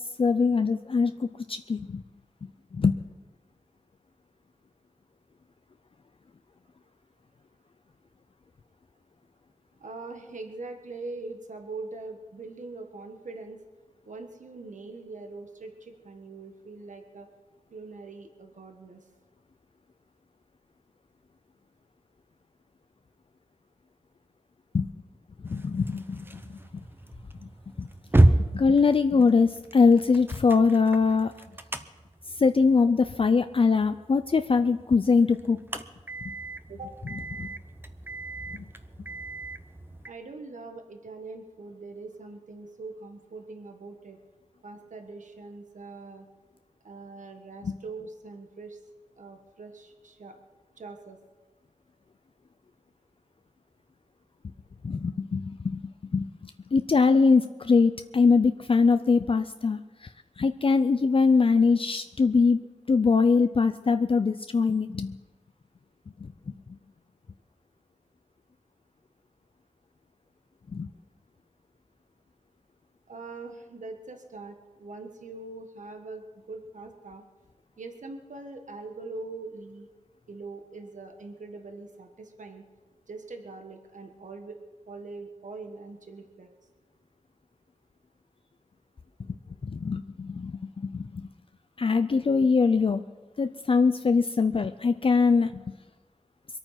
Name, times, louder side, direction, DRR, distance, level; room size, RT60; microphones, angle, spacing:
voice 1, 0.2-2.0 2.7-3.0 24.7-24.9 25.4-26.6 27.8-27.9 28.5-31.3 32.3-35.6 36.2-36.3 37.4-37.5 38.5-38.6 47.6-47.8 54.8-55.8 56.1-56.3 56.7-60.1 60.4-62.6 62.9-65.2 66.2-66.3 70.7-70.9 89.6-91.3 91.8-93.0 93.4-95.6, left 4 dB, 45° left, 10 dB, 0.5 m, -22 dB
voice 2, 9.8-13.6 14.0-17.3 17.7-19.0 36.7-37.0 40.1-44.2 44.6-46.3 46.8-48.8 49.2-50.3 50.8-51.2 73.1-77.2 77.8-79.9 80.3-82.6 83.1-86.5, right 3 dB, 80° right, 5 dB, 1.5 m, -42 dB
sound 1, 25.4-40.1, right 1 dB, 15° right, 0.8 m, -31 dB
24.0 x 9.0 x 5.8 m, 1.2 s
wide cardioid pair, 105°, 13 cm